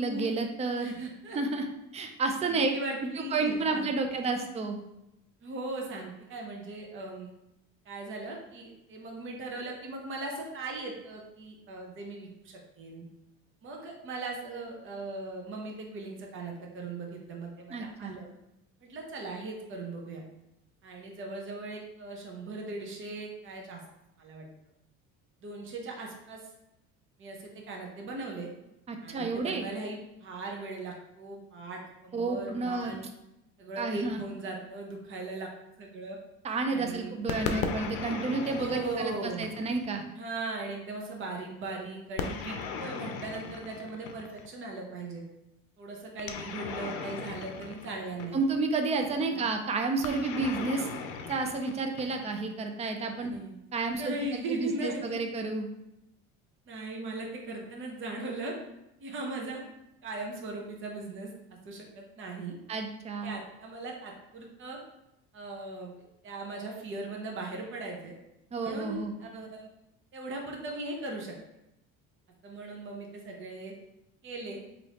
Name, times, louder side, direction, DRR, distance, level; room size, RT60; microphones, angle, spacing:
voice 1, 0.0-0.9 1.3-1.6 1.9-2.7 3.0-4.8 17.7-18.2 28.9-29.7 32.1-33.0 33.8-34.2 36.4-40.0 48.3-50.9 51.3-53.3 53.7-55.7 62.7-63.3 68.5-69.1, right 3 dB, 20° right, 5 dB, 0.5 m, -31 dB
voice 2, 0.8-1.4 2.4-4.2 5.4-7.3 7.8-13.0 13.6-18.3 18.8-20.2 20.8-23.8 24.2-24.4 25.4-26.5 27.2-28.5 29.0-33.1 33.6-35.5 35.8-36.2 36.7-37.1 38.4-39.4 40.1-45.2 45.8-48.4 49.1-49.4 53.2-53.6 53.9-55.2 56.7-58.5 59.0-59.6 60.0-61.3 61.6-62.5 63.2-64.8 65.3-65.9 66.2-68.1 68.6-69.7 70.1-71.3 72.4-73.7 74.2-74.6, right 2 dB, 40° right, 0 dB, 0.9 m, -39 dB
sound 1, 37.3-39.9 42.2-44.5 46.2-48.6 50.0-52.5, left 5 dB, 80° left, 0.6 m, -37 dB
3.1 x 2.8 x 4.2 m, 0.87 s
supercardioid pair, 105°, 31 cm